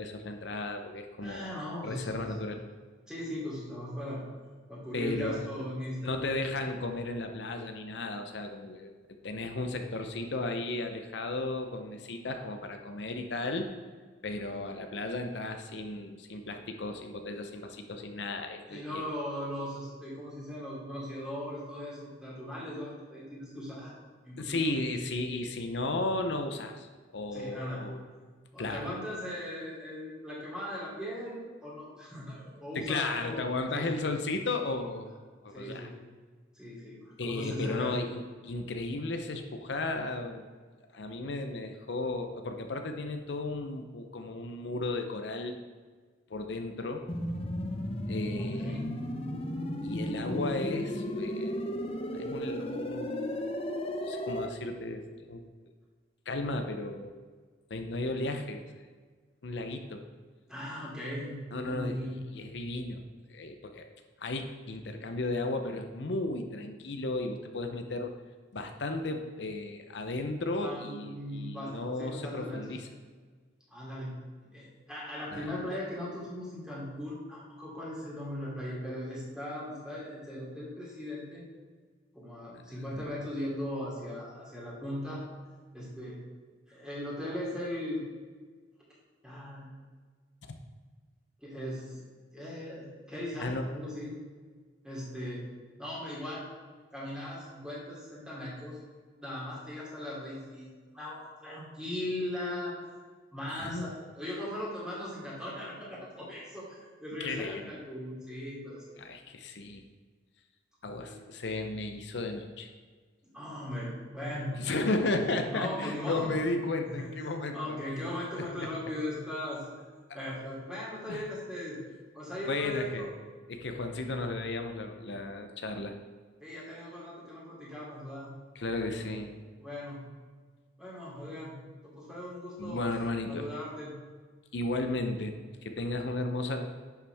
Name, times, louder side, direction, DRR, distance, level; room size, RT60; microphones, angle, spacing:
voice 1, 0.0-1.6 1.8-2.6 4.9-5.5 6.0-8.9 9.2-13.7 14.2-19.0 24.4-28.0 28.6-28.9 32.7-35.1 35.4-35.9 37.2-40.5 40.9-45.5 46.3-47.1 48.1-48.8 49.8-51.6 52.1-53.5 54.0-55.4 56.3-57.1 57.7-58.9 59.4-60.0 61.5-62.0 62.3-63.0 63.3-63.9 64.2-68.2 68.5-72.9 75.3-75.7 82.9-83.1 90.4-90.6 93.4-93.7 103.5-103.9 107.2-107.8 109.0-109.8 110.8-112.7 114.5-117.6 118.4-118.5 121.1-121.2 122.4-123.1 123.5-126.0 128.6-129.3 132.6-133.5 134.5-135.3 135.6-136.6, left 2 dB, 70° left, 5 dB, 0.7 m, -34 dB
voice 2, 1.2-2.2 3.1-4.2 4.7-6.4 18.7-23.9 24.2-24.7 27.3-27.8 28.5-33.4 33.7-34.0 35.5-36.0 36.5-38.1 48.4-49.0 60.5-62.2 70.6-72.9 73.7-74.1 74.5-81.4 82.1-85.2 85.7-86.2 86.7-88.0 89.2-89.7 91.4-92.0 92.3-94.1 94.8-95.5 95.8-96.5 96.9-98.8 99.2-102.8 103.3-109.0 110.8-111.2 113.3-114.6 115.5-116.5 117.0-119.8 120.1-121.8 122.1-123.1 126.4-128.3 128.7-129.1 129.6-130.0 130.8-131.6 131.8-132.8 133.3-133.9, left 1 dB, 5° right, -7 dB, 3.0 m, -38 dB
sound 1, 47.1-54.5, left 1 dB, 30° left, 0.7 m, -34 dB
10.5 x 7.1 x 3.5 m, 1.5 s
head